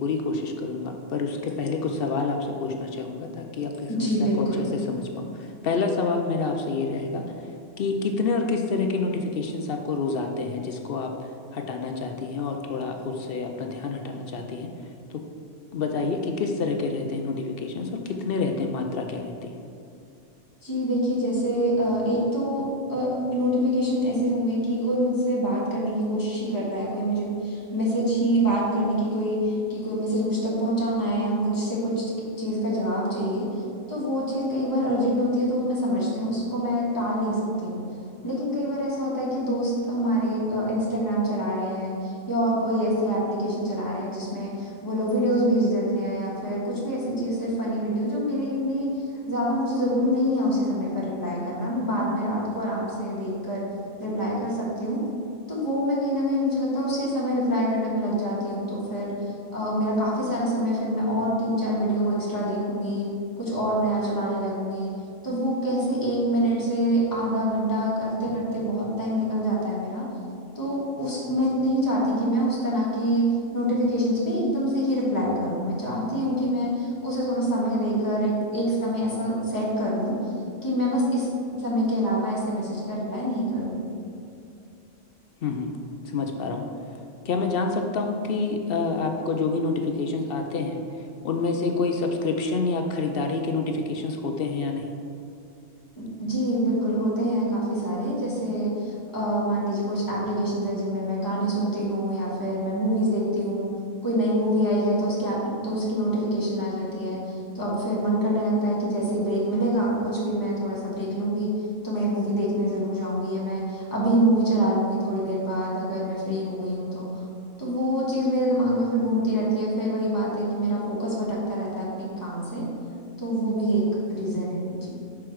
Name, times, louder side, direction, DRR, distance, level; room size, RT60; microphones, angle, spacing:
voice 1, 0.0-4.5 4.7-7.3 7.8-11.1 11.5-14.7 15.1-15.2 15.7-19.5 85.4-85.8 86.1-86.6 87.3-90.8 91.2-94.9, left 4 dB, 60° left, 4 dB, 0.6 m, -28 dB
voice 2, 3.9-4.7 20.6-32.0 32.4-33.5 33.9-37.8 38.2-48.9 49.3-53.6 54.0-55.0 55.5-59.1 59.5-63.1 63.4-64.9 65.2-70.1 70.5-80.3 80.6-81.3 81.6-83.9 96.0-103.7 104.0-111.5 111.8-117.2 117.6-122.7 123.2-123.8 124.1-124.9, equal, 15° left, -7 dB, 1.6 m, -25 dB
6.1 x 4.7 x 4.6 m, 2.7 s
omnidirectional pair, 1.3 m